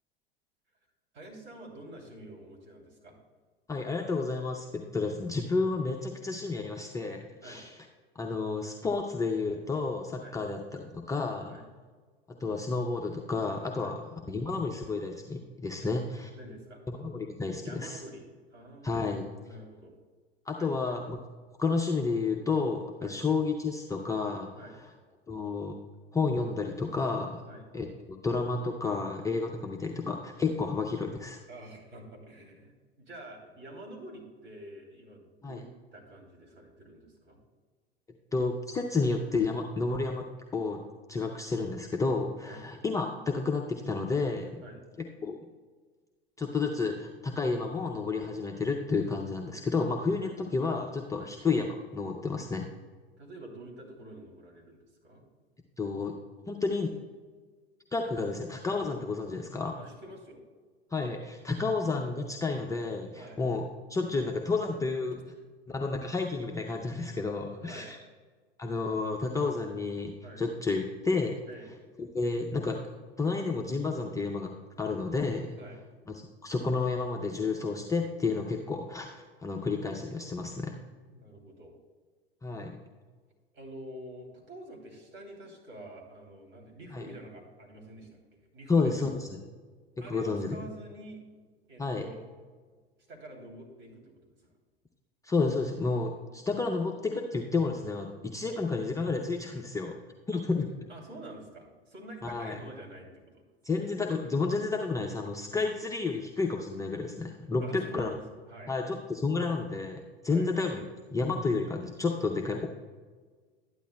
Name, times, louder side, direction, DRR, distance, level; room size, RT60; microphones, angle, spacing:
voice 1, 1.1-3.1 7.4-7.6 10.2-10.4 11.5-11.7 13.8-13.9 15.8-15.9 16.3-16.8 17.6-19.9 20.6-21.0 23.0-23.2 24.6-24.8 27.5-27.6 31.5-32.7 33.0-37.4 42.4-42.7 44.6-44.8 50.2-50.3 51.2-51.3 53.2-55.2 59.8-60.4 61.6-61.7 63.2-63.4 67.6-68.0 70.2-70.4 71.5-71.7 75.6-75.8 81.1-81.7 83.5-88.2 88.5-89.0 90.0-91.2 91.7-92.2 93.1-94.5 98.5-98.6 100.3-100.4 100.9-103.4 107.6-108.1 108.5-108.8 110.3-110.5, right 1 dB, 35° right, 0 dB, 2.9 m, -47 dB
voice 2, 3.7-7.8 8.2-11.5 12.3-14.0 14.3-16.3 16.9-18.0 18.8-19.2 20.5-21.2 21.6-24.5 25.3-25.8 26.1-27.4 27.7-31.4 35.4-35.6 38.3-40.3 40.5-40.8 41.1-44.6 45.2-45.4 46.4-52.6 55.8-56.1 56.5-56.9 57.9-59.8 60.9-63.6 63.9-65.2 65.7-68.0 68.6-70.1 70.4-71.4 72.0-72.8 73.2-75.6 76.1-76.2 76.4-80.8 82.4-82.7 86.9-87.0 88.7-89.4 90.0-90.6 91.8-92.1 95.2-100.0 100.3-100.7 102.2-102.6 103.6-108.1 108.7-110.8 111.1-112.7, left 4 dB, 10° left, 1 dB, 0.5 m, -31 dB
12.5 x 10.0 x 2.2 m, 1.5 s
figure-of-eight pair, 85°, 32 cm